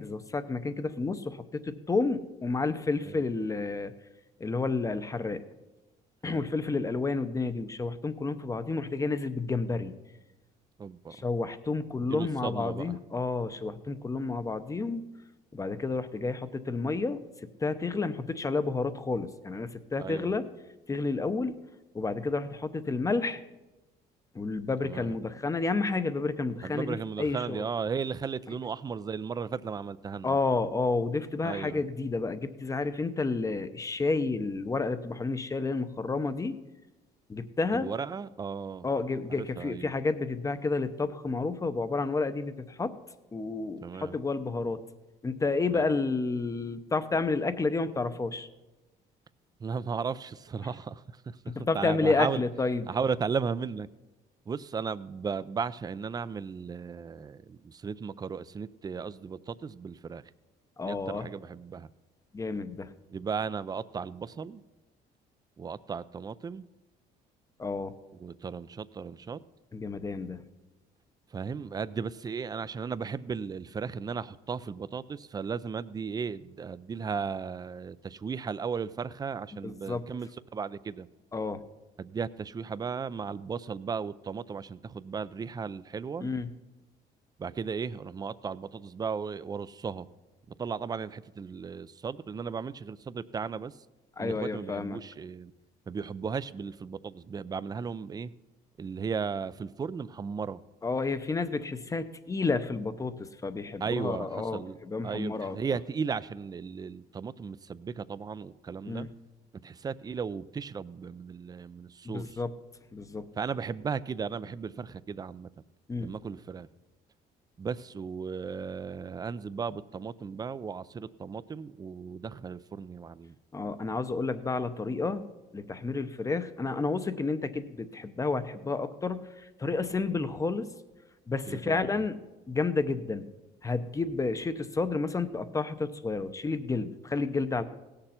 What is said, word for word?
وسعت مكان كده في النص وحطيت الثوم ومعاه الفلفل ال- اللي هو ال- الحراق والفلفل الالوان والدنيا دي، وشوحتهم كلهم في بعضهم، ورحت جاي نازل بالجمبري. اوبا. شوحتهم اديله كلهم مع الصدمة بقى. بعضيهم اه شوحتهم كلهم مع بعضيهم. وبعد كده رحت جاي حطيت الميه، سبتها تغلى، ما حطيتش عليها بهارات خالص، يعني انا سبتها ايوه. تغلى تغلي الاول. وبعد كده رحت حطيت الملح والبابريكا تمام. المدخنه، دي اهم حاجه، البابريكا المدخنه دي البابريكا في اي المدخنة دي، شغل. اه هي اللي خلت لونه احمر زي المرة اللي فاتت لما عملتها لنا. اه اه وضفت بقى حاجه ايوه. جديده بقى، جبت زي عارف انت ال- الشاي، الورقه اللي بتبقى حوالين الشاي اللي هي المخرمه دي، جبتها. الورقة، اه اه جب- ج- كان عارفها، في في ايوه. حاجات بتتباع كده للطبخ معروفه، وبقى عباره عن الورقه دي بتتحط وتحط تمام. جواها البهارات. انت ايه بقى ايوه. ال... بتعرف تعمل الاكله دي ولا ما بتعرفهاش؟ لا ما اعرفش الصراحة. انت بتعرف بع- تعمل ايه بحاول اكل طيب؟ احاول اتعلمها منك. بص انا ب- بعشق ان انا اعمل آه، صينية مكرونة، صينية آه، قصدي بطاطس بالفراخ. دي اكتر حاجة اه بحبها. جامد ده. دي بقى انا بقطع البصل واقطع الطماطم اه وطرنشات طرنشات. جمدان ده. فاهم؟ ادي بس ايه، انا عشان انا بحب ال- الفراخ ان انا احطها في البطاطس، فلازم ادي ايه، ادي لها تشويحه الاول الفرخه عشان بكمل بالظبط. سوا بعد كده. اه اديها التشويحه بقى مع البصل بقى والطماطم عشان تاخد بقى الريحه الحلوه. امم بعد كده ايه، اروح مقطع البطاطس بقى و- وارصها. بطلع طبعا حته الصدر، لان انا ما بعملش غير الصدر بتاعنا بس. ان ايوه اخواتي ايوه ما بيحبوش فاهمك. إيه، ما بيحبوهاش بال- في البطاطس، ب- بعملها لهم ايه، اللي هي في الفرن محمره. اه هي في ناس بتحسها تقيله في البطاطس فبيحبوها، ايوه اه حصل. بتبقى ايوه بتحس... محمره هي اكتر. تقيله عشان ال- الطماطم متسبكه طبعا والكلام ده. امم بتحسها تقيله وبتشرب من ال- من الصوص. بالظبط بالظبط. فانا بحبها كده، انا بحب الفرخه كده عامه لما امم اكل الفراخ. بس وانزل بقى بالطماطم بقى وعصير الطماطم ودخل الفرن يا معلم. اه انا عاوز اقول لك بقى على طريقه لتحمير الفراخ، انا انا واثق ان انت اكيد بتحبها وهتحبها اكتر. طريقه سيمبل خالص بس ايه بقى؟ فعلا جامده جدا. هتجيب شيء الصدر مثلا، تقطعها حتت صغيره وتشيل الجلد، تخلي الجلد على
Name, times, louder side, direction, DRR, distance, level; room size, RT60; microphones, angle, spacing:
voice 1, 0.0-3.9 4.4-5.4 6.2-9.9 11.1-15.0 15.5-17.2 17.6-20.5 20.9-21.5 21.9-23.4 24.3-27.6 30.2-36.6 37.3-37.9 38.8-42.9 43.3-44.8 45.2-48.5 51.5-52.9 60.8-61.3 62.3-62.9 67.6-67.9 69.7-70.4 79.6-80.0 81.3-81.6 86.2-86.5 94.2-95.0 100.8-105.6 108.9-109.1 112.0-112.5 112.9-113.3 115.9-116.1 123.5-125.3 125.5-130.7 131.3-132.2 132.5-133.2 133.6-137.6, left 3 dB, 20° left, 12 dB, 0.7 m, -30 dB
voice 2, 10.8-11.2 12.1-12.9 20.0-20.4 24.8-25.2 26.6-30.4 31.4-31.8 37.7-38.9 39.3-39.9 43.8-44.1 45.7-45.9 49.6-52.4 52.9-53.9 54.5-60.2 60.8-61.9 63.1-64.6 65.6-66.7 68.2-69.4 71.3-81.1 82.0-86.3 87.4-90.1 90.6-93.7 94.2-95.5 95.9-98.3 98.8-100.6 103.8-104.8 105.0-109.1 109.6-112.4 113.4-115.5 116.0-116.7 117.6-123.3 131.5-131.8, right 6 dB, 25° right, 16 dB, 0.4 m, -35 dB
17.0 x 6.7 x 5.7 m, 1.1 s
cardioid pair, 110°, 17 cm